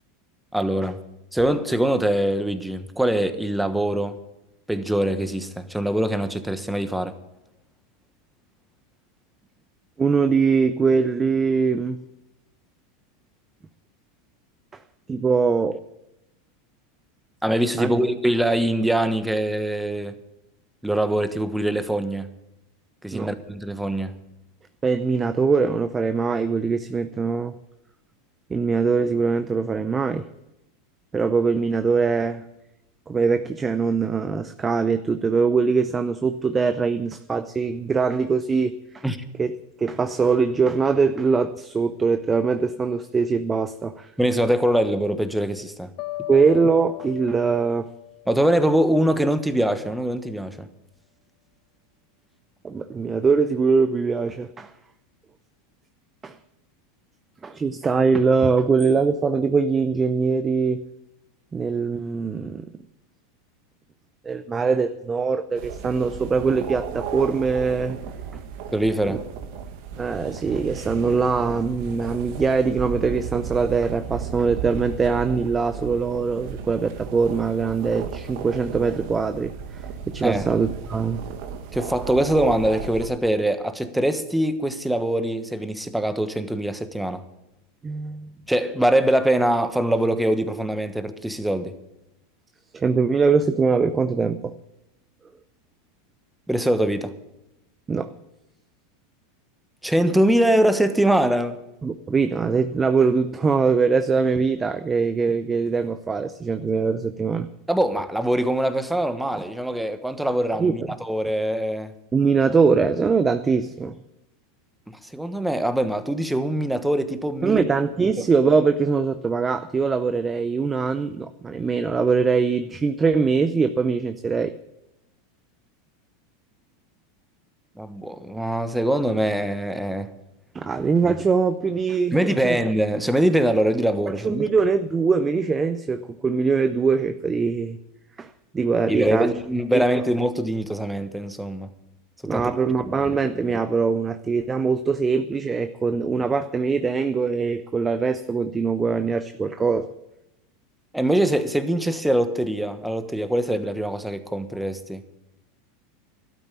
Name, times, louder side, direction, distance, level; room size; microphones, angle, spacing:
voice 1, 0.5-1.0 1.3-4.2 4.7-7.2 17.4-20.1 20.8-22.3 23.0-24.2 39.0-39.2 44.2-45.9 48.3-50.7 68.7-69.2 80.2-80.5 81.7-87.2 88.5-91.7 96.5-97.1 99.8-101.6 107.7-111.9 114.9-117.7 127.8-130.1 132.1-134.4 138.9-141.7 142.2-142.5 150.9-155.0, right 1 dB, 5° right, 1.2 m, -23 dB
voice 2, 10.0-12.0 15.1-15.8 17.8-17.9 23.1-23.3 24.8-27.5 28.5-30.3 31.1-32.4 33.1-39.0 39.4-39.5 39.8-44.1 46.3-47.9 52.6-54.7 56.2-56.4 57.4-60.8 61.5-62.7 64.2-68.0 69.1-69.2 70.0-81.2 87.8-88.4 92.7-94.5 97.9-98.1 101.8-107.5 110.6-110.7 112.1-113.9 117.4-124.5 130.5-132.6 134.1-137.8 138.2-139.3 139.7-139.9 142.2-149.9, right 5 dB, 20° right, 0.7 m, -22 dB
sound 1, 46.0-49.1, left 16 dB, 50° left, 0.7 m, -37 dB
sound 2, 65.5-83.1, right 7 dB, 60° right, 1.6 m, -34 dB
12.5 x 8.8 x 8.7 m
hypercardioid pair, 95°, 0 cm